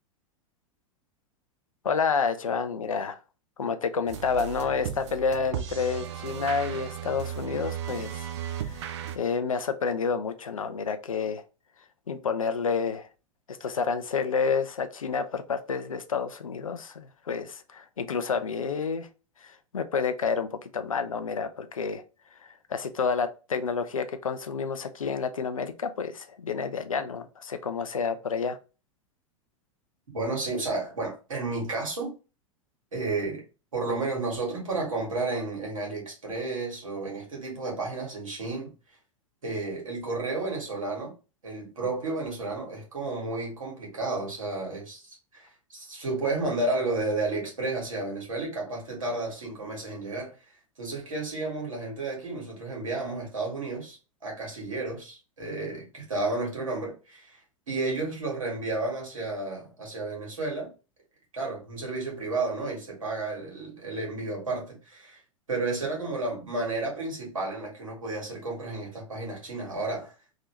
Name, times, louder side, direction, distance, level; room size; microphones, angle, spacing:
voice 1, 1.8-3.2 3.6-8.3 8.6-8.8 9.1-11.4 12.1-13.1 13.5-19.1 19.4-22.0 22.4-28.6, left 5 dB, 80° left, 0.5 m, -29 dB
Debe Givu, 4.1-9.2, right 10 dB, 55° right, 0.6 m, -35 dB
voice 2, 30.1-32.1 32.9-33.4 33.7-38.7 39.4-41.1 41.4-60.7 61.3-65.2 65.5-70.1, right 3 dB, 75° right, 2.0 m, -32 dB
3.7 x 2.7 x 3.2 m
figure-of-eight pair, 90°, 17 cm